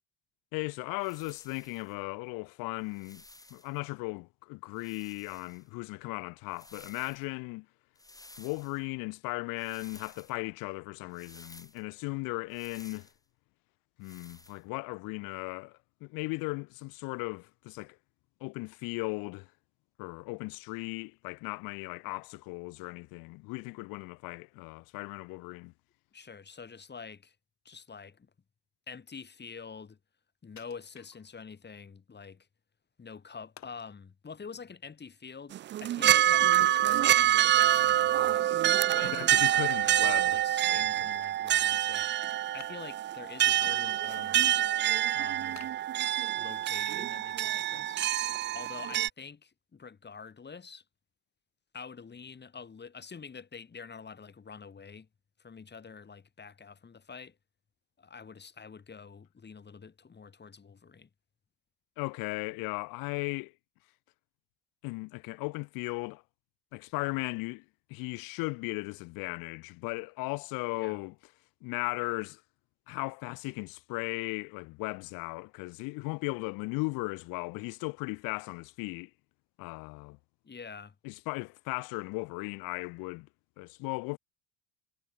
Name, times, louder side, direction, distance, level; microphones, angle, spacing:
voice 1, 0.5-3.2 3.5-7.7 8.4-13.1 14.0-18.0 18.4-19.5 20.0-25.7 39.0-40.4 40.7-41.0 62.0-63.5 64.8-66.2 66.7-71.1 71.6-72.4 72.9-79.1 79.6-80.2 81.0-83.3 83.6-84.2, left 27 dB, 70° left, 3.2 m, -37 dB
sound 1, 1.0-1.9 2.8-3.8 4.7-5.7 6.4-7.3 7.9-8.8 9.6-10.4 11.1-11.8 12.5-13.2 14.0-14.6, left 2 dB, 10° left, 7.6 m, -55 dB
voice 2, 26.1-27.4 27.6-28.3 28.9-30.0 30.4-32.5 33.0-44.5 45.1-45.7 46.4-48.0 48.5-50.8 51.7-55.1 55.4-57.4 58.0-61.1 70.7-71.0 80.4-81.0, left 5 dB, 30° left, 5.8 m, -47 dB
Wood, 30.6-31.7 32.1-32.2 33.6-34.0 36.5-37.7 38.0-38.1 38.8-38.9 39.5-40.2 42.5-43.3 43.8-44.2 44.7-44.8 45.6-46.6 47.0-47.1, left 11 dB, 50° left, 5.0 m, -55 dB
sound 2, 35.5-49.1, right 12 dB, 35° right, 0.4 m, -26 dB
hypercardioid pair, 80°, 35 cm